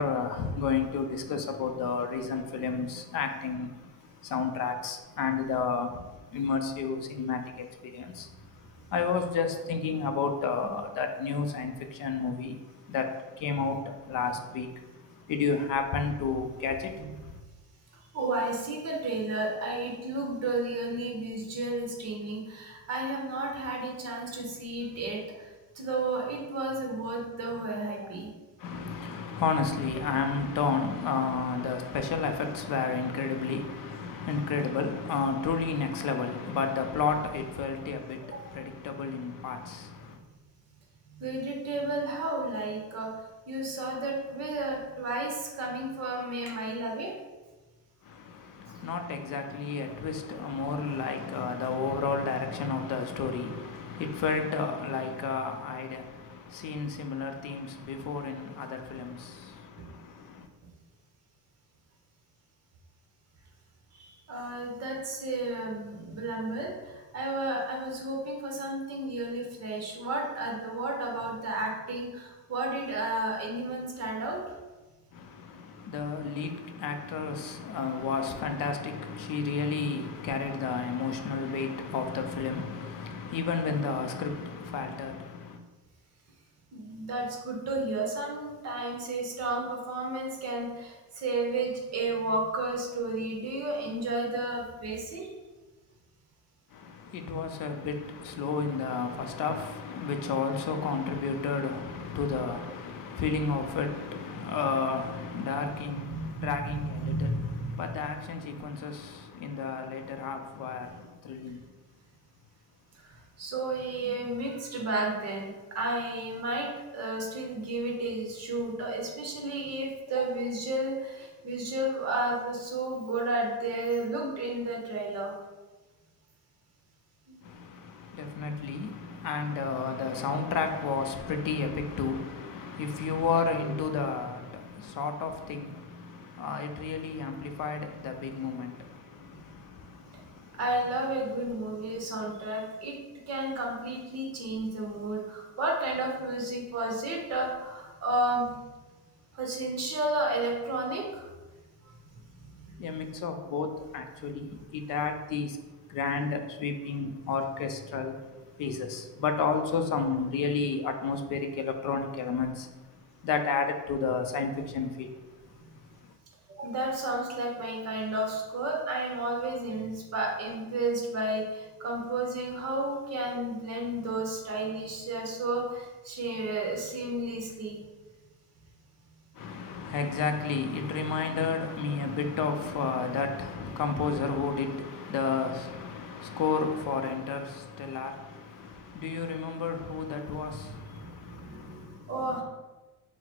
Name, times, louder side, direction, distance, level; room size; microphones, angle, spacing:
voice 1, 0.0-17.4 28.6-40.2 48.0-60.5 75.1-85.6 96.7-111.6 127.4-140.6 152.8-155.6 155.9-158.2 158.5-162.8 163.2-165.2 165.9-166.1 179.3-192.1, left 5 dB, 55° left, 0.5 m, -32 dB
voice 2, 18.1-25.2 25.8-28.3 38.3-38.4 41.1-43.1 43.5-47.1 59.8-59.9 64.3-74.4 86.7-95.3 104.3-104.5 105.6-107.9 113.4-125.3 127.3-127.4 139.3-139.4 140.6-142.9 143.3-148.5 149.4-151.3 152.6-152.7 154.4-154.5 164.6-164.7 166.6-177.8 191.3-192.4, right 2 dB, 40° right, 0.9 m, -32 dB
3.9 x 2.1 x 4.4 m
cardioid pair, 145°, 39 cm